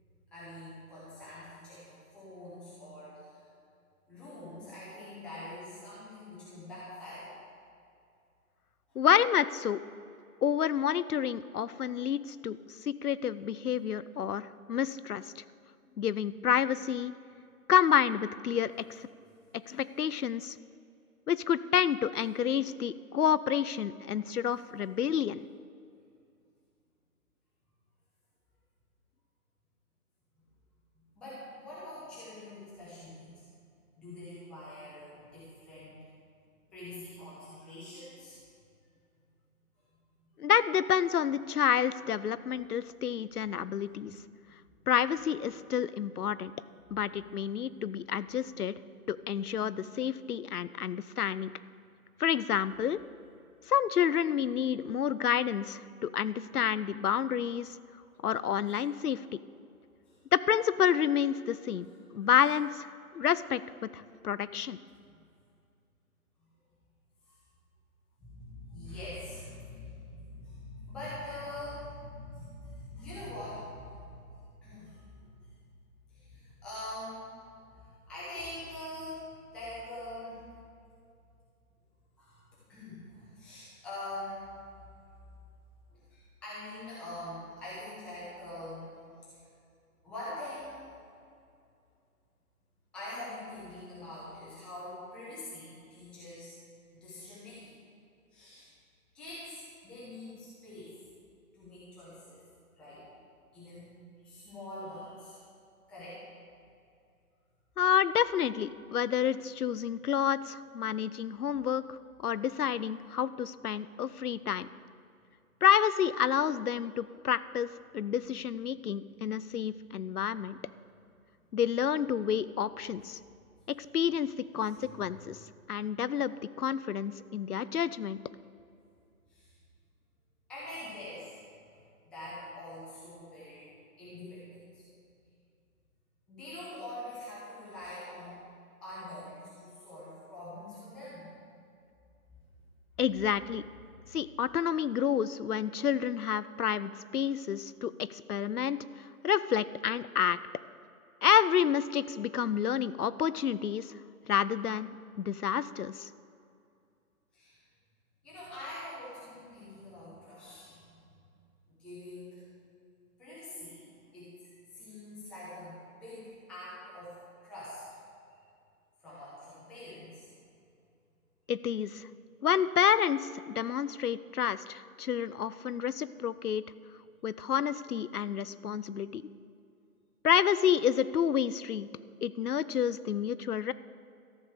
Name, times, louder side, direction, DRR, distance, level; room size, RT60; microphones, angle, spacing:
voice 1, 0.3-3.3 4.1-7.3 8.9-9.0 31.2-33.4 34.0-36.0 36.7-38.4 46.9-47.0 47.6-47.7 58.7-58.8 60.0-60.2 61.7-61.8 62.2-62.3 68.2-74.2 74.6-75.5 76.1-77.2 77.7-79.2 79.5-80.4 82.2-82.4 82.7-84.4 85.9-88.9 89.3-89.4 90.0-90.9 92.9-96.5 97.0-97.7 98.3-98.7 99.1-100.9 101.5-102.4 102.8-103.1 103.5-103.9 104.2-105.4 105.9-106.2 124.6-125.0 129.3-129.5 130.5-131.3 132.0-133.7 134.0-134.8 136.3-138.4 138.8-141.3 157.3-157.6 158.2-161.1 161.7-162.4 163.2-163.8 164.1-164.3 164.7-167.2 167.4-167.8 168.3-168.4 169.0-170.2, left 1 dB, ahead, -11 dB, 0.9 m, -44 dB
voice 2, 9.0-9.8 10.4-15.4 16.0-17.1 17.7-19.1 19.7-20.6 21.3-25.4 40.4-44.2 44.9-46.5 46.9-48.7 49.1-51.5 52.2-53.0 53.7-57.7 58.2-59.2 60.3-61.9 62.1-62.9 63.1-64.8 107.8-114.7 115.6-117.7 117.9-120.6 121.5-123.2 123.9-125.4 125.7-128.2 143.0-143.6 144.1-148.8 149.2-150.4 151.2-153.9 154.3-156.1 171.5-172.1 172.4-176.6 177.2-179.2 180.2-181.9 182.2-183.7, left 9 dB, 80° left, 17 dB, 0.5 m, -29 dB
13.5 x 5.4 x 6.5 m, 2.4 s
figure-of-eight pair, 150°, 45 cm